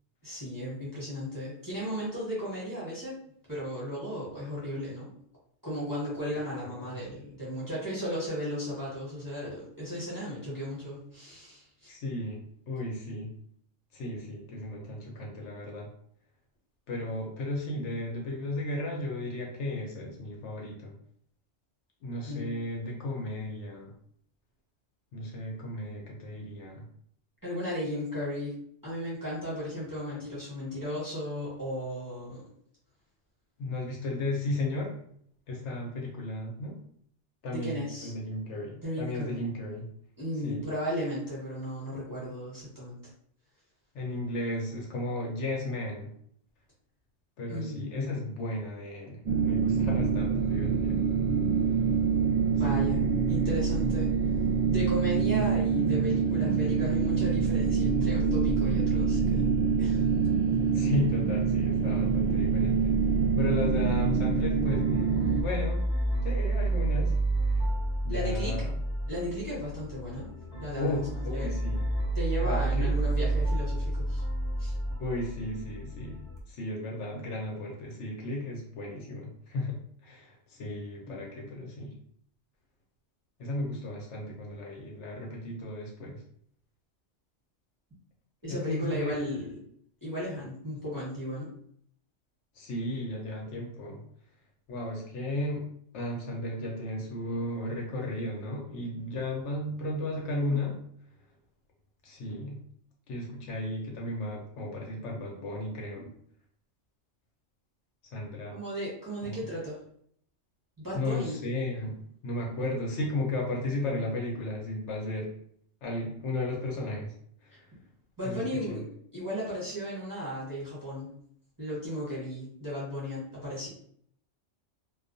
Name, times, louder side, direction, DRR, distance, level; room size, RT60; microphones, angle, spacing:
voice 1, 0.2-3.2 3.5-5.1 5.6-11.7 22.3-22.5 27.4-28.6 28.8-32.4 37.5-38.1 38.8-39.4 40.2-43.0 47.5-48.3 52.6-53.0 53.3-54.1 54.6-59.4 59.8-60.0 68.1-68.6 69.1-70.3 70.6-71.5 72.1-74.2 74.6-74.7 81.1-81.3 88.4-89.5 90.0-91.5 108.5-109.8 110.8-111.4 118.2-121.1 121.6-123.7, equal, 15° right, -9 dB, 1.0 m, -35 dB
voice 2, 11.9-12.4 12.7-13.3 13.9-15.9 16.9-20.9 22.0-23.9 25.1-26.8 33.6-35.0 35.5-36.8 37.4-39.8 40.4-40.7 43.9-46.1 47.4-51.0 52.7-52.9 60.6-63.0 63.4-65.8 66.2-67.1 68.0-68.7 70.8-71.8 72.4-72.9 75.0-76.2 76.5-81.9 83.4-86.2 88.5-89.1 92.6-94.0 94.7-95.6 95.9-100.8 102.0-102.6 103.1-106.1 108.1-108.6 109.2-109.4 110.9-115.3 115.8-117.1 117.4-117.7 118.2-118.8, left 1 dB, 70° left, -1 dB, 0.9 m, -34 dB
sound 1, 49.2-65.4, right 5 dB, 55° right, 0.8 m, -25 dB
sound 2, 64.7-76.4, right 2 dB, 40° left, 0.6 m, -30 dB
2.3 x 2.2 x 2.5 m, 0.65 s
omnidirectional pair, 1.3 m